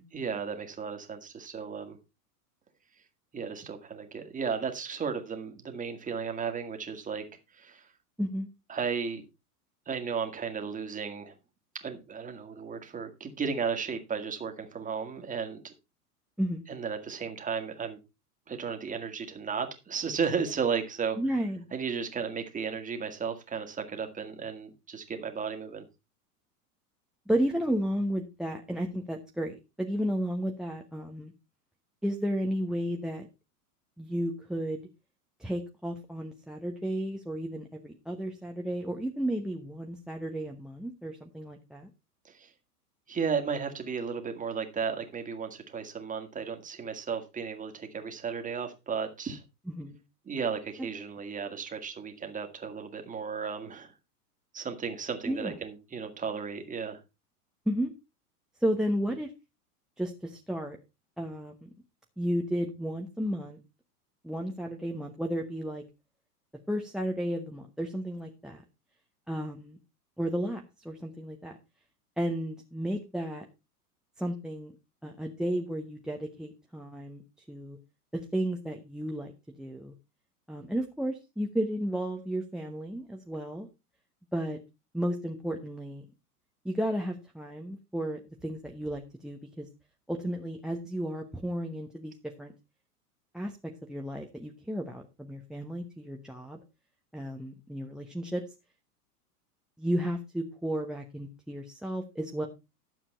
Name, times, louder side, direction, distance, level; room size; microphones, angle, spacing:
voice 1, 0.1-2.0 3.3-7.2 7.5-7.9 8.7-9.3 9.9-11.3 11.7-15.7 16.7-18.0 18.5-21.2 21.7-25.8 42.3-42.5 43.1-49.4 50.3-53.9 54.5-57.0, right 6 dB, 15° right, 2.0 m, -34 dB
voice 2, 21.2-21.7 27.3-29.5 29.8-31.3 32.0-33.3 34.0-34.8 35.4-41.9 49.7-50.0 55.3-55.5 57.7-57.9 58.6-59.3 60.0-60.8 61.2-61.7 62.2-63.6 64.2-65.8 66.7-68.6 69.3-69.8 70.2-71.6 72.2-73.4 74.2-74.7 75.0-77.2 77.5-77.8 78.1-79.3 79.6-79.9 80.5-83.7 84.3-84.6 84.9-86.0 86.6-89.7 90.1-92.5 93.3-93.5 93.8-96.6 97.1-98.4 99.8-102.5, equal, ahead, 1.1 m, -33 dB
12.0 x 7.4 x 4.5 m
figure-of-eight pair, 95°, 46 cm